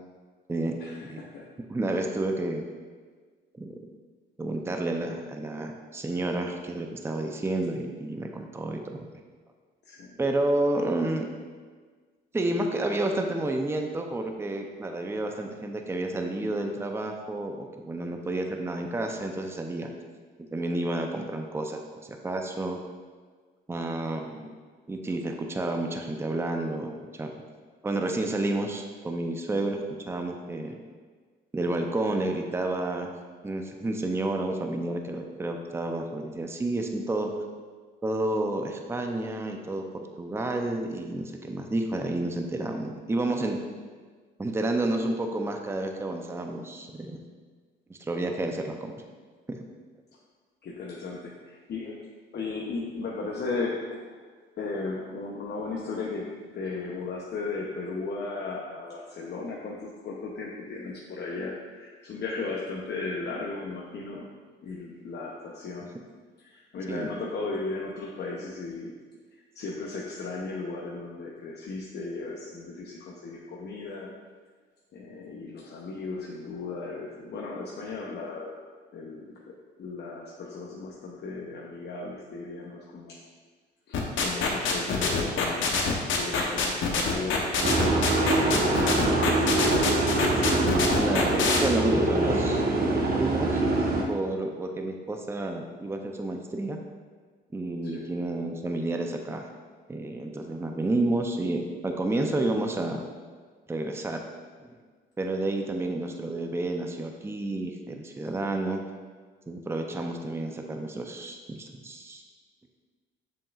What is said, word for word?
Eh, una vez tuve que eh, preguntarle a la, a la señora qué es lo que estaba diciendo y, y me contó y todo. Sí, Pero mm, sí, más que había bastante movimiento porque, claro, había bastante gente que había salido del trabajo o que, bueno, no podía hacer nada en casa, entonces salía. Y también iban a comprar cosas por si acaso. Ah, y sí, se escuchaba mucha gente hablando. Escuchaba. Cuando recién salimos con mi suegro, escuchábamos que del balcón le gritaba un, un señor a un familiar que creo que estaba abajo. Le decía, sí, es en todo, todo España y todo Portugal y no sé qué más dijo. De ahí nos enteramos. Íbamos en- enterándonos un poco más cada vez que avanzábamos eh, nuestro viaje a hacer la compra. qué interesante. Y, oye, y me parece eh, un- una buena historia que te mudaste de Perú a, a Barcelona. ¿Cuánto, cuánto tiempo tienes por allá? Es un viaje bastante largo, me imagino, y la adaptación. A mí también me ha Sí, tocado vivir en otros países y siempre se extraña el lugar en donde creciste y a veces es difícil conseguir comida eh, y los amigos, sin duda. Bueno, en España la, el- las personas son bastante amigables, te diría, no es como, como otros países de Europa que directamente son fríos. claro. Bueno, nos fuimos por, porque mi esposa iba a hacer su maestría Sí, y tiene familiares acá. Eh, entonces nos venimos y al comienzo íbamos a regresar, pero de ahí también nuestro bebé nació aquí, era ciudadano, entonces aprovechamos también a sacar nuestros, nuestros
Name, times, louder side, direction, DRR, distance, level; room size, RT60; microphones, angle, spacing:
voice 1, 0.8-1.5 9.8-10.2 50.6-52.0 52.3-54.2 54.6-64.3 64.6-65.9 66.4-69.0 69.5-74.1 74.9-78.5 78.9-83.2 83.9-89.1 97.8-98.1, left 3 dB, 55° left, -2 dB, 0.8 m, -36 dB
voice 2, 1.7-2.7 3.6-3.8 4.4-9.1 10.2-11.3 12.3-19.9 20.5-21.8 22.1-22.8 23.7-24.5 24.9-27.3 27.8-29.8 30.1-30.7 31.5-33.1 33.4-37.3 38.0-43.6 44.4-47.2 47.9-48.9 49.5-49.6 66.9-67.1 91.0-93.6 94.1-96.8 97.5-99.5 99.9-103.0 103.7-104.2 105.2-108.8 109.5-112.2, right 2 dB, 10° right, 3 dB, 0.5 m, -30 dB
sound 1, 83.9-91.6, left 5 dB, 75° left, 1.0 m, -25 dB
sound 2, 87.6-94.0, right 2 dB, 50° right, 1.0 m, -24 dB
7.2 x 5.8 x 2.4 m, 1.5 s
cardioid pair, 90°, 20 cm